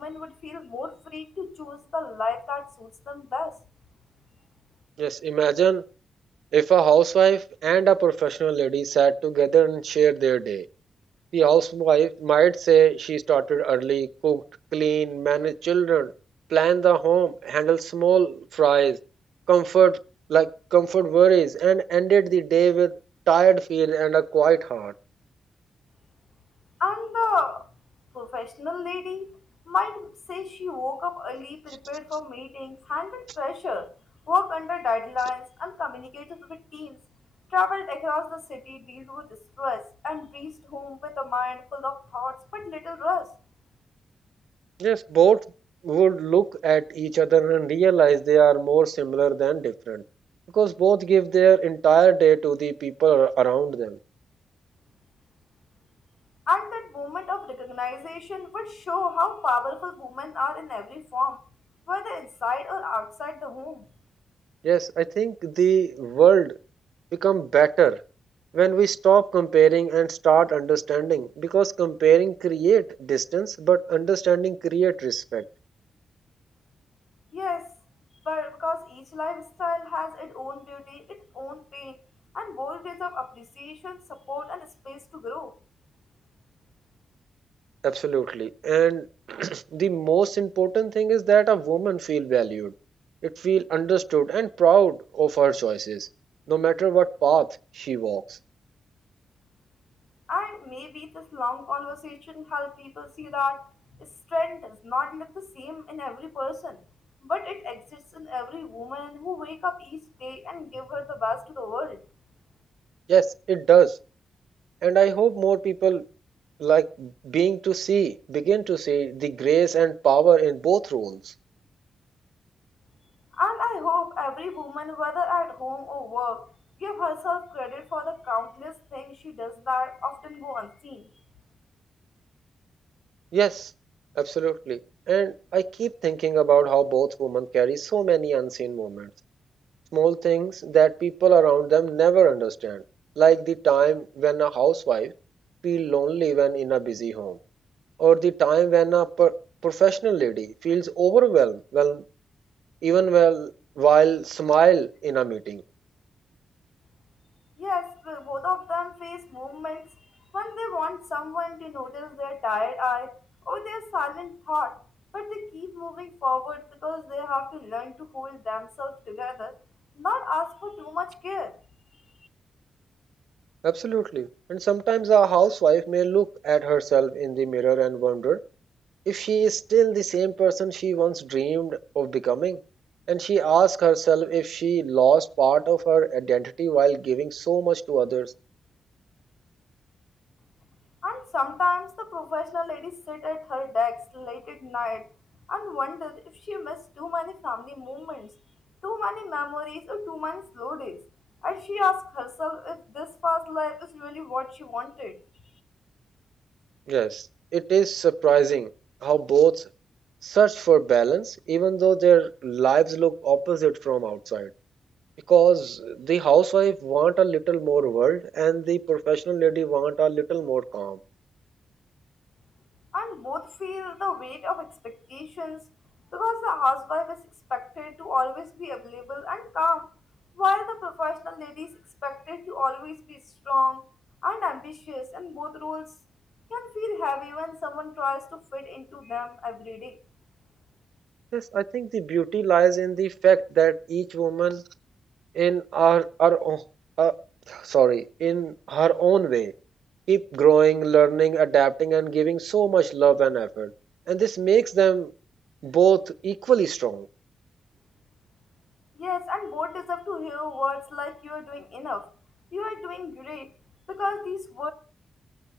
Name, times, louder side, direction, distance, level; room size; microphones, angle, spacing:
voice 1, 0.0-3.6 26.8-27.7 28.1-29.4 29.7-33.9 34.3-37.0 37.5-43.3 56.5-61.4 61.9-63.9 77.3-77.7 78.3-82.0 82.3-85.5 100.3-106.8 107.2-112.0 123.4-126.5 126.8-131.1 157.6-159.9 160.3-163.2 163.5-164.8 165.1-169.5 170.0-171.6 191.0-195.1 195.5-198.3 198.8-201.0 201.4-205.2 222.9-225.6 226.1-229.9 230.4-231.7 232.0-233.2 233.5-233.9 234.2-235.9 236.5-240.0 259.0-262.1 262.5-263.5 263.9-264.7, left 4 dB, 55° left, 2.5 m, -31 dB
voice 2, 5.0-5.8 6.5-10.6 11.3-14.4 14.7-16.1 16.5-19.0 19.5-20.0 20.3-22.9 23.3-24.9 44.8-45.4 45.8-50.0 50.5-54.0 64.6-66.6 67.2-68.0 68.5-75.4 87.8-92.7 93.2-96.1 96.5-97.5 97.8-98.4 113.1-113.9 114.8-116.0 116.6-121.3 133.3-133.7 134.2-134.8 135.1-139.1 139.9-142.8 143.2-145.1 145.6-147.4 148.0-149.4 149.6-152.0 152.8-153.5 153.8-155.6 173.6-178.4 179.1-182.6 183.1-188.3 206.9-207.3 207.5-208.7 209.0-209.6 210.2-214.5 215.3-221.0 241.3-244.6 245.3-246.6 247.0-247.1 247.5-249.5 250.1-253.7 254.1-255.1 255.6-257.1, right 8 dB, 85° right, 1.0 m, -21 dB
16.0 x 15.5 x 5.6 m
wide cardioid pair, 115°, 0 cm